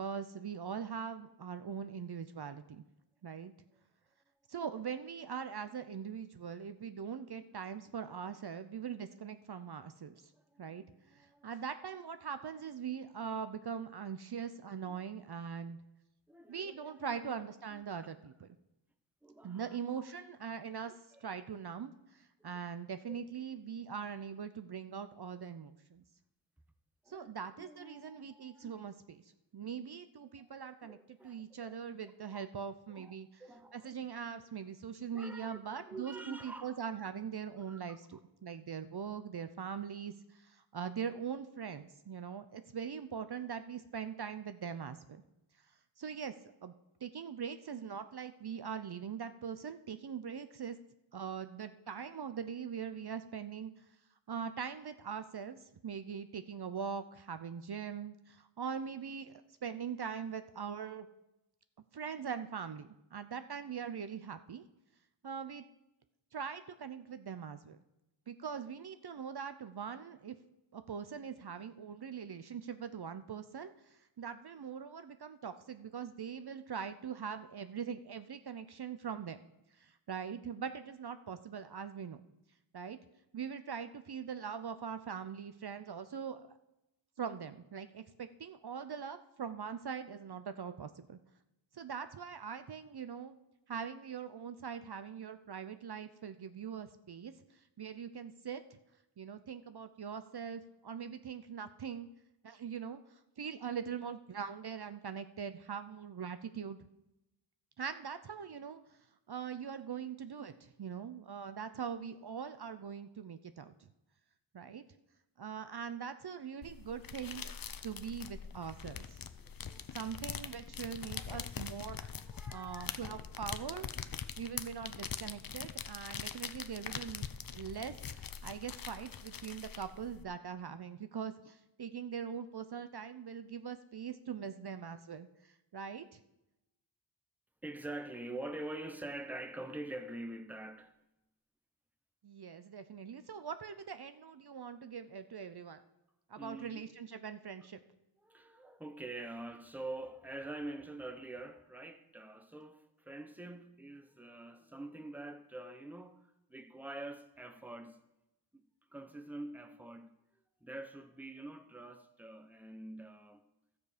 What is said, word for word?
because we all have our own individuality, right? So when we are as an individual, if we don't get times for ourselves, we will disconnect from ourselves, right? At that time, what happens is we uh, become anxious, annoying, and we don't try to understand the other people. The emotion uh, in us try to numb, and definitely we are unable to bring out all the emotions. So that is the reason we take so much space. Maybe two people are connected to each other with the help of maybe messaging apps, maybe social media, but those two peoples are having their own lives too, like their work, their families, uh, their own friends. You know, it's very important that we spend time with them as well. So yes, uh, taking breaks is not like we are leaving that person. Taking breaks is uh, the time of the day where we are spending uh, time with ourselves, maybe taking a walk, having gym, or maybe spending time with our friends and family. At that time, we are really happy. Uh, we try to connect with them as well, because we need to know that one, if a person is having only relationship with one person, that will moreover become toxic because they will try to have everything, every connection from them, right? But it is not possible, as we know, right? We will try to feel the love of our family, friends also uh, from them. Like expecting all the love from one side is not at all possible. So that's why I think, you know, having your own side, having your private life will give you a space where you can sit, you know, think about yourself, or maybe think nothing, you know, feel a little more grounded and connected, have more gratitude. And that's how, you know, uh, you are going to do it, you know, uh, that's how we all are going to make it out, right? Uh, and that's a really good thing, to be with ourselves, something which will make us more uh, full of power. We will be not disconnected, and definitely there will be less, I guess, fights between the couples that are having, because taking their own personal time will give us space to miss them as well, right? Exactly. Whatever you said, I completely agree with that. Yes, definitely. So what will be the end note you want to give uh, to everyone about Mm, relationship and friendship? okay, uh, so as I mentioned earlier, right? Uh, so friendship is uh, something that uh, you know requires efforts, consistent effort. There should be you know trust uh, and uh,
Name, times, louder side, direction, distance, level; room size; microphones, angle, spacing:
voice 1, 0.0-2.8 3.2-3.5 4.5-10.1 10.6-10.8 11.1-15.8 16.5-18.6 19.4-20.9 21.2-26.0 27.1-29.2 29.5-31.0 31.2-33.4 33.7-45.2 46.0-46.3 46.6-46.7 47.0-50.8 51.1-53.7 54.3-61.1 61.9-64.6 65.2-65.6 66.3-67.8 68.3-70.3 70.7-73.7 74.2-79.4 79.8-82.2 82.7-83.0 83.3-86.6 87.2-91.2 91.7-93.4 93.7-97.3 97.8-98.8 99.2-102.1 102.4-103.0 103.4-106.9 107.8-108.8 109.3-113.9 114.5-114.8 115.4-117.5 117.8-119.2 119.9-122.1 122.5-123.9 124.4-136.2 142.2-145.8 146.3-147.8, right 7 dB, 55° right, 0.6 m, -42 dB
voice 2, 10.3-11.5 14.9-15.0 16.3-17.2 17.7-17.8 19.2-20.1 21.1-21.4 22.4-22.5 23.1-23.2 27.0-28.8 30.2-30.5 30.8-31.8 32.3-32.4 32.9-34.0 35.1-36.8 37.7-38.2 119.4-120.0 121.1-121.4 122.2-123.1 137.6-140.9 146.4-146.8 148.2-158.0 158.5-158.6 158.9-160.1 160.6-163.4, right 2 dB, 5° right, 0.8 m, -46 dB
sound 1, 116.6-130.2, left 7 dB, 50° left, 0.6 m, -43 dB
13.0 x 7.0 x 5.0 m
wide cardioid pair, 75°, 46 cm